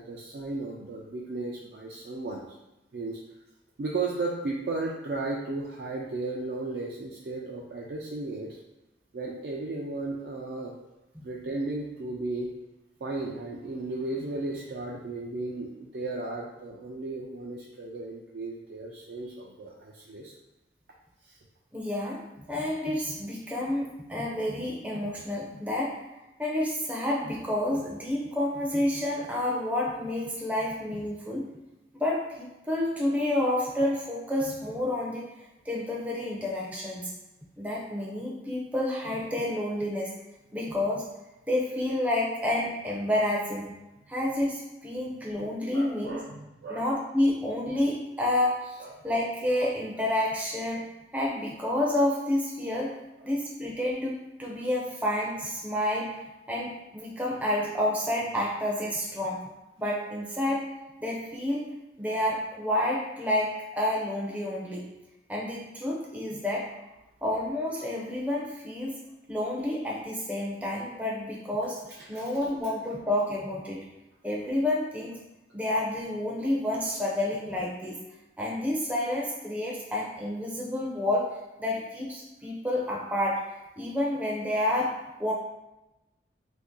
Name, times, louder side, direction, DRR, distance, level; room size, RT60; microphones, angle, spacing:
voice 1, 0.0-2.4 2.9-3.2 3.8-8.6 9.1-10.7 11.2-12.5 13.0-20.3 21.2-21.4 45.7-46.9 48.8-49.0 72.1-72.3, right 2 dB, 65° right, -3 dB, 0.4 m, -35 dB
voice 2, 21.7-26.1 26.4-31.5 31.9-35.3 35.7-37.1 37.6-40.2 40.5-41.1 41.5-43.7 44.1-46.2 46.7-50.9 51.1-56.2 56.5-59.5 59.8-60.7 61.0-64.9 65.3-66.8 67.2-69.0 69.3-73.9 74.2-75.2 75.5-78.0 78.4-85.3, left 1 dB, 10° right, -4 dB, 0.4 m, -29 dB
2.8 x 2.6 x 3.7 m, 0.97 s
head